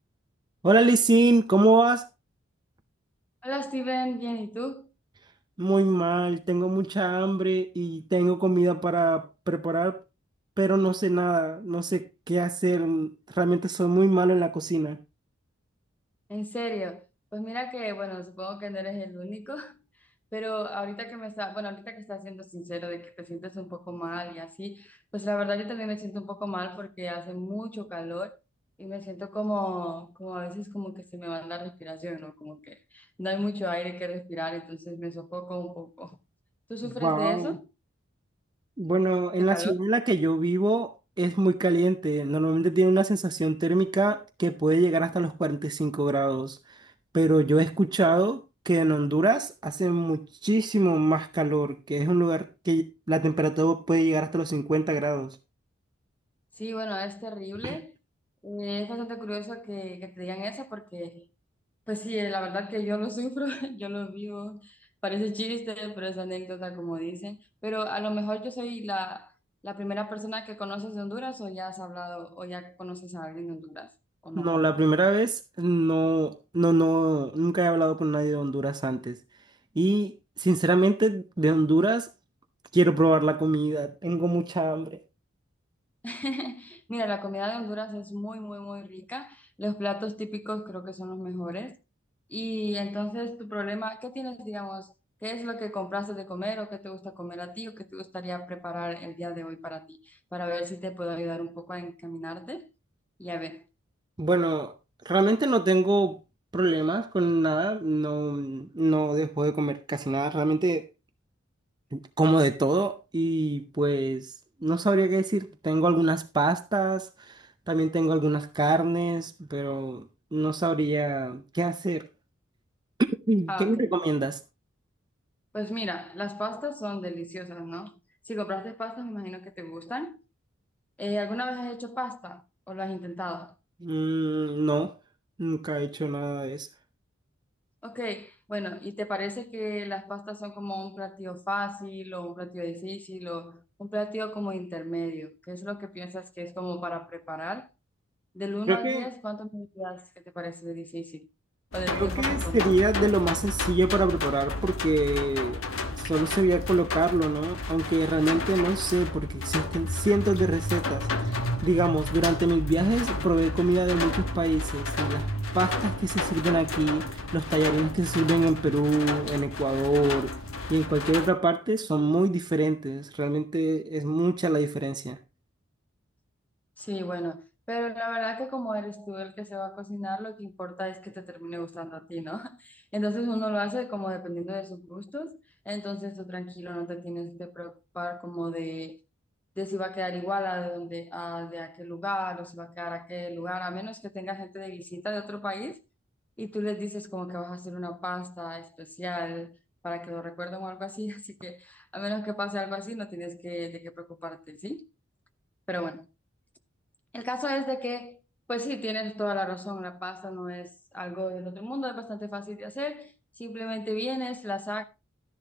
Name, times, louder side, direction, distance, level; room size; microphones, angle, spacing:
voice 1, 0.6-2.0 5.6-10.0 10.6-15.0 37.0-37.6 38.8-46.6 47.1-48.4 48.7-55.4 57.6-57.8 74.4-79.2 79.8-80.1 80.4-82.1 82.7-85.0 104.2-104.7 105.0-106.2 106.5-110.8 111.9-114.3 114.6-117.3 117.7-120.0 120.3-122.0 123.0-124.4 133.8-134.9 135.4-136.7 148.7-149.0 151.9-155.6 156.0-165.3 165.5-170.3 170.7-175.2, right 2 dB, 20° right, 0.6 m, -25 dB
voice 2, 3.4-4.9 16.3-17.1 17.3-19.8 20.3-28.4 28.8-36.2 36.7-37.7 39.4-39.7 56.6-57.9 58.4-61.3 61.9-67.4 67.6-69.3 69.6-73.9 74.2-74.5 86.0-91.8 92.3-94.9 95.2-102.7 103.2-103.6 123.5-124.0 125.5-128.0 128.3-130.2 131.0-132.4 132.7-133.5 137.8-147.7 148.3-151.3 151.7-152.7 176.8-189.0 189.6-195.8 196.4-199.6 199.8-204.8 205.7-206.1 207.1-208.2 208.5-213.1 213.4-214.8, left 1 dB, 10° left, 0.8 m, -34 dB
sound 1, 151.7-171.3, left 2 dB, 80° left, 1.3 m, -31 dB
13.0 x 10.5 x 2.9 m
head